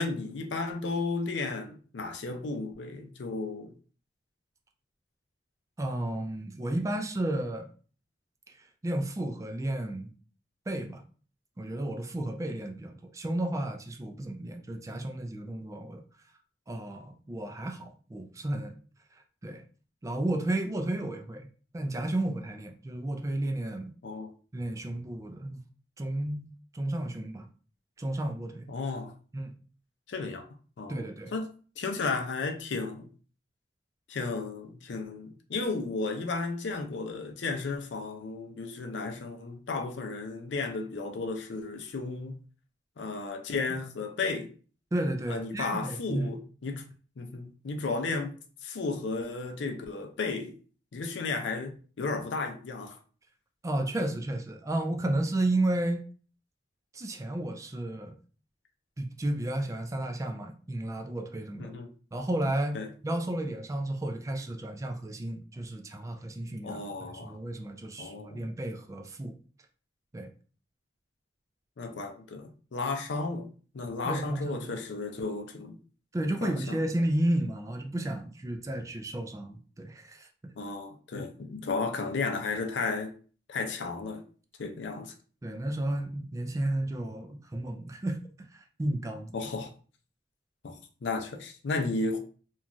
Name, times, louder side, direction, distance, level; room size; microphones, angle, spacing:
voice 1, 0.0-3.7 24.0-24.3 28.7-29.1 30.1-30.4 30.8-33.1 34.1-42.4 43.0-44.5 45.3-46.9 47.2-48.3 48.6-50.5 50.9-53.0 61.6-61.9 62.7-62.9 66.6-67.4 68.0-68.4 71.8-73.5 73.7-75.8 76.4-76.8 80.6-83.1 83.5-84.2 84.6-85.1 89.3-89.7 90.6-92.2, left 3 dB, 80° left, 0.5 m, -34 dB
voice 2, 5.8-7.7 8.5-10.1 10.7-11.0 11.6-16.0 16.7-18.7 19.1-19.6 20.0-21.5 21.7-23.9 24.5-25.6 26.0-26.5 26.7-27.5 28.0-28.7 29.3-29.5 30.9-31.3 44.9-46.3 53.6-56.0 56.9-58.1 59.0-61.7 62.1-66.8 67.1-69.4 70.1-70.3 74.0-74.7 76.1-80.5 85.4-88.2 88.5-89.4, right 1 dB, 20° right, 0.3 m, -32 dB
3.0 x 2.3 x 2.5 m
head